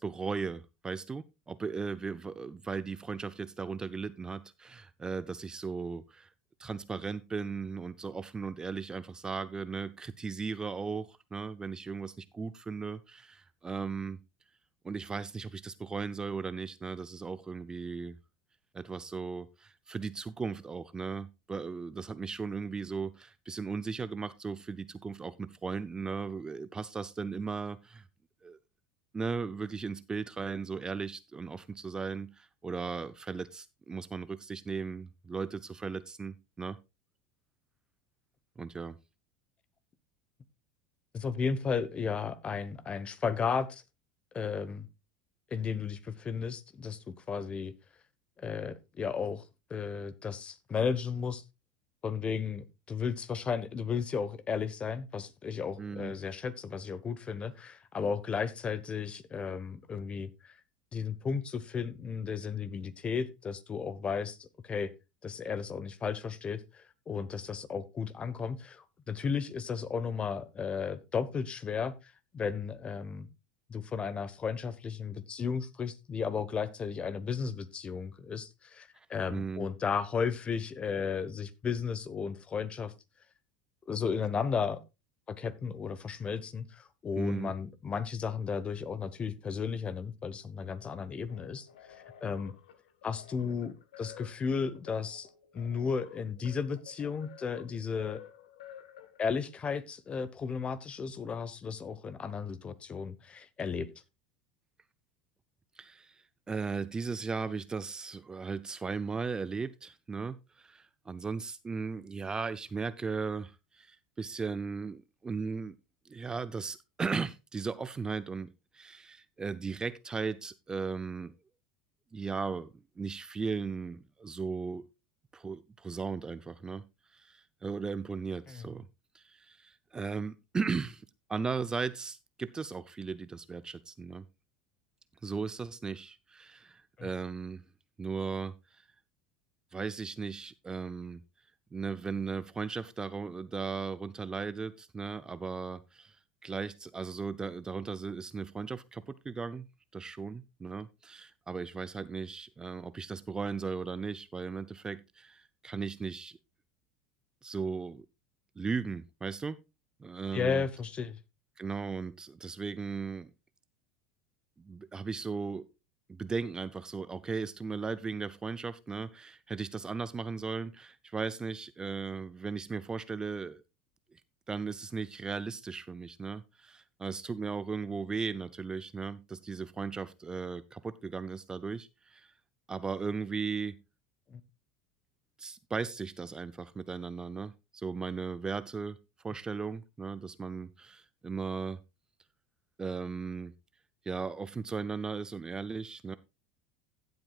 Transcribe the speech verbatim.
bereue, weißt du? Ob, äh, wir w weil die Freundschaft jetzt darunter gelitten hat, äh, dass ich so transparent bin und so offen und ehrlich einfach sage, ne, kritisiere auch, ne, wenn ich irgendwas nicht gut finde. Ähm, und ich weiß nicht, ob ich das bereuen soll oder nicht, ne? Das ist auch irgendwie etwas so für die Zukunft auch, ne? Be das hat mich schon irgendwie so bisschen unsicher gemacht, so für die Zukunft auch mit Freunden, ne? Passt das denn immer, ne, wirklich ins Bild rein, so ehrlich und offen zu sein? Oder verletzt muss man Rücksicht nehmen, Leute zu verletzen, ne? Und ja. Ist auf jeden Fall ja ein ein Spagat, ähm, in dem du dich befindest, dass du quasi, äh, ja auch, äh, das managen musst. Von wegen, du willst wahrscheinlich du willst ja auch ehrlich sein, was ich auch, äh, Mhm. sehr schätze, was ich auch gut finde, aber auch gleichzeitig, ähm, irgendwie diesen Punkt zu finden der Sensibilität, dass du auch weißt, okay, dass er das auch nicht falsch versteht und dass das auch gut ankommt. Natürlich ist das auch noch mal, äh, doppelt schwer, wenn, ähm, du von einer freundschaftlichen Beziehung sprichst, die aber auch gleichzeitig eine Businessbeziehung ist, ähm, Mhm. und da häufig, äh, sich Business und Freundschaft so ineinander verketten oder verschmelzen und Mhm. man manche Sachen dadurch auch natürlich persönlicher nimmt, weil es auf 'ner ganz anderen Ebene ist. Ähm, hast du das Gefühl, dass nur in dieser Beziehung da diese Ehrlichkeit, äh, problematisch ist oder hast du das auch in anderen Situationen erlebt? Äh, dieses Jahr habe ich das halt zweimal erlebt, ne? Ansonsten, ja, ich merke bisschen, hm, ja, dass diese Offenheit und, äh, Direktheit, ähm, ja, nicht vielen so po posaunt einfach, ne, äh, oder imponiert Mhm. so. Ähm, andererseits gibt es auch viele, die das wertschätzen, ne? So ist das nicht. Mhm. Ähm, nur weiß ich nicht, ähm, ne, wenn 'ne Freundschaft darau darunter leidet, ne, aber gleichz also so da darunter si ist 'ne Freundschaft kaputt gegangen, das schon, ne? Aber ich weiß halt nicht, äh, ob ich das bereuen soll oder nicht, weil im Endeffekt kann ich nicht so lügen, weißt du? Ja, ja, Ähm, verstehe ich. genau und deswegen b habe ich so Bedenken einfach so: „Okay, es tut mir leid wegen der Freundschaft, ne? Hätte ich das anders machen sollen?“ Ich weiß nicht, äh, wenn ich's mir vorstelle, dann ist es nicht realistisch für mich, ne? Aber es tut mir auch irgendwo weh natürlich, ne, dass diese Freundschaft, äh, kaputt gegangen ist dadurch. Aber irgendwie Mhm. z beißt sich das einfach miteinander, ne? So meine Wertevorstellung, ne, dass man immer, ähm, ja, offen zueinander ist und ehrlich, ne?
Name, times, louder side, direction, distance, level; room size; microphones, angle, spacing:
voice 1, 0.0-6.3 6.6-14.2 14.8-18.2 18.7-28.0 28.4-28.6 29.1-36.8 38.6-39.0 55.8-56.1 78.9-79.7 87.2-87.5 105.8-115.8 116.1-118.5 118.7-121.3 122.1-124.9 125.3-126.9 127.1-128.9 129.1-134.3 135.2-137.6 138.0-138.8 139.7-141.2 141.7-146.2 146.4-149.7 149.9-156.4 157.4-158.1 158.6-159.6 160.0-160.7 161.6-163.3 164.6-165.7 166.1-173.6 174.5-182.3 182.7-183.8 185.4-189.0 189.2-191.8 192.8-193.5 194.1-196.2, right 5 dB, 20° right, 0.6 m, -37 dB
voice 2, 41.1-43.8 44.3-44.9 45.5-47.7 48.4-49.4 49.7-51.4 52.0-60.6 60.9-64.9 65.2-73.3 73.7-82.9 83.9-84.8 85.3-91.7 92.2-92.5 93.0-95.3 95.5-98.2 99.2-103.9 128.5-128.6 137.0-137.1 160.3-161.2 184.3-184.4, left 6 dB, 30° left, 1.1 m, -34 dB
sound 1, 91.3-99.5, left 11 dB, 85° left, 1.4 m, -53 dB
16.0 x 7.9 x 2.4 m
hypercardioid pair, 95°, 4 cm